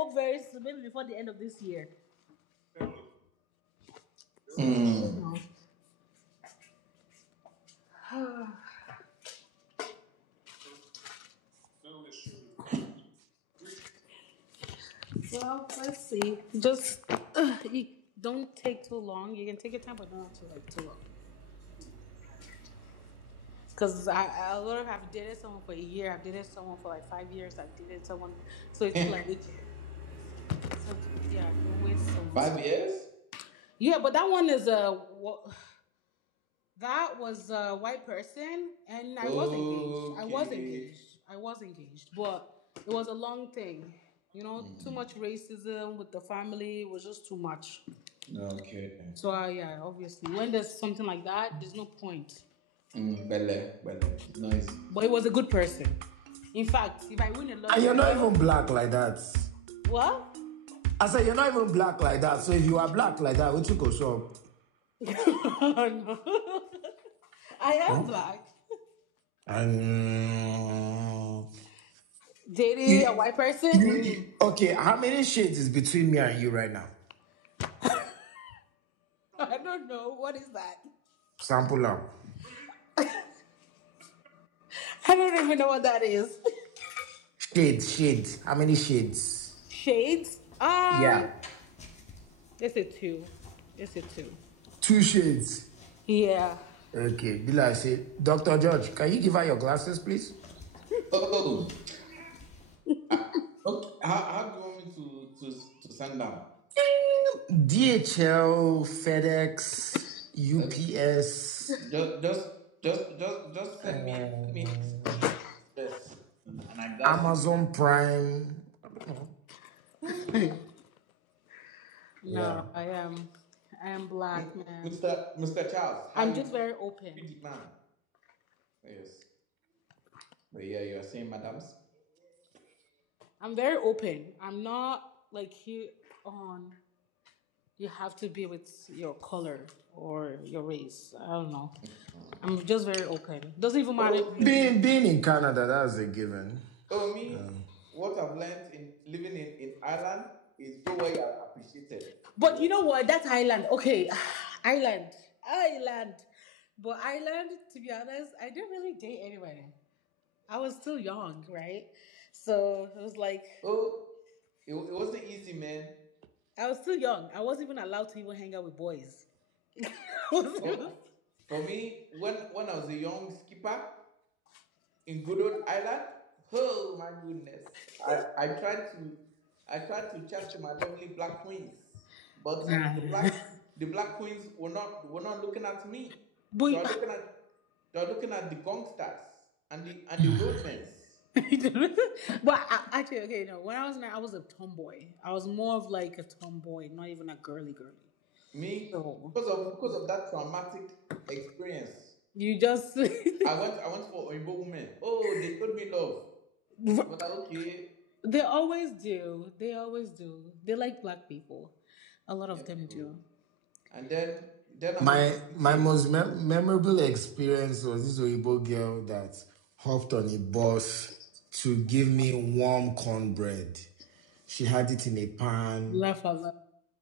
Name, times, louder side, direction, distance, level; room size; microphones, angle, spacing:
voice 1, 0.0-1.9 2.8-2.9 3.9-4.0 4.6-5.4 6.4-6.5 7.9-9.4 9.8-9.9 10.5-11.3 12.3-12.7 13.7-14.3 14.6-17.8 18.2-21.0 22.5-22.6 23.8-29.4 30.5-31.0 31.3-32.4 33.3-35.7 36.8-42.4 42.8-44.0 44.3-47.8 49.2-52.4 54.9-56.0 56.5-58.3 59.9-60.2 65.0-66.9 67.4-68.4 68.7-68.8 71.7-71.9 72.5-74.2 76.2-76.3 77.6-78.6 79.4-80.8 81.4-81.5 82.4-82.6 83.0-83.3 84.0-84.1 84.7-87.2 89.5-91.3 92.6-93.3 93.7-94.4 96.1-96.9 100.9-101.4 102.9-103.4 109.9-110.3 110.6-110.8 111.7-111.9 114.6-114.8 115.0-115.6 115.9-116.0 119.0-119.2 119.5-119.7 120.0-120.6 121.5-123.3 123.7-125.0 126.2-127.6 130.1-130.2 133.4-135.0 135.3-135.9 136.2-136.7 137.8-142.1 142.4-144.7 150.9-151.1 152.0-152.1 152.4-155.1 155.4-159.7 160.5-163.6 166.6-169.1 169.8-170.9 171.5-171.6 177.7-178.2 180.4-180.5 180.8-180.9 182.1-182.3 182.6-183.5 186.5-187.0 191.3-197.9 198.9-199.3 201.1-201.2 202.4-203.5 205.2-205.5 206.8-207.1 207.5-207.6 208.2-211.7 212.0-213.2 225.9-226.5, left 11 dB, 70° left, 0.5 m, -32 dB
voice 2, 4.5-5.2 10.6-10.8 11.8-12.8 13.6-13.7 21.8-21.9 22.3-22.4 28.9-29.0 32.3-33.0 39.2-40.8 44.5-45.0 48.3-49.1 51.5-51.6 52.9-54.8 65.0-65.3 79.3-79.4 82.4-82.7 100.9-102.3 103.6-103.7 104.0-106.4 110.6-110.7 111.8-112.4 112.8-115.3 115.8-116.1 116.5-117.1 120.0-120.3 124.3-124.4 124.9-126.4 127.2-127.7 128.8-129.2 130.5-131.7 142.1-142.3 144.0-144.2 146.9-147.4 147.9-150.2 150.6-152.0 152.5-152.6 163.6-163.9 164.7-165.9 170.6-170.7 171.5-173.8 175.1-176.0 176.5-177.6 178.0-179.1 179.7-181.7 182.4-182.6 183.1-183.2 183.8-186.1 186.7-187.2 187.9-189.1 189.7-190.9 198.5-198.9 199.3-200.8 201.3-202.1 203.4-206.1 207.1-207.8 212.5-213.0 213.9-214.4 214.7-215.2 215.6-215.8, right 4 dB, 15° right, 1.6 m, -35 dB
sound 1, 19.7-32.2, right 3 dB, 85° right, 1.5 m, -40 dB
sound 2, 54.0-64.1 64.4-64.5, right 14 dB, 45° right, 0.4 m, -32 dB
voice 3, 57.7-59.5 61.0-64.2 67.9-68.0 69.5-71.6 72.9-73.1 73.7-76.9 81.4-82.0 87.5-89.5 90.9-91.2 94.8-95.6 96.9-100.3 106.8-110.0 110.4-111.7 113.8-115.2 117.0-119.3 122.3-122.6 144.4-146.6 147.5-147.6 190.2-190.6 215.0-219.4 219.8-221.1 221.5-223.8 224.5-226.0, right 10 dB, 65° right, 0.7 m, -26 dB
sound 3, 87.6-102.8, left 3 dB, 15° left, 1.6 m, -53 dB
8.5 x 5.9 x 6.4 m
figure-of-eight pair, 90°, 44 cm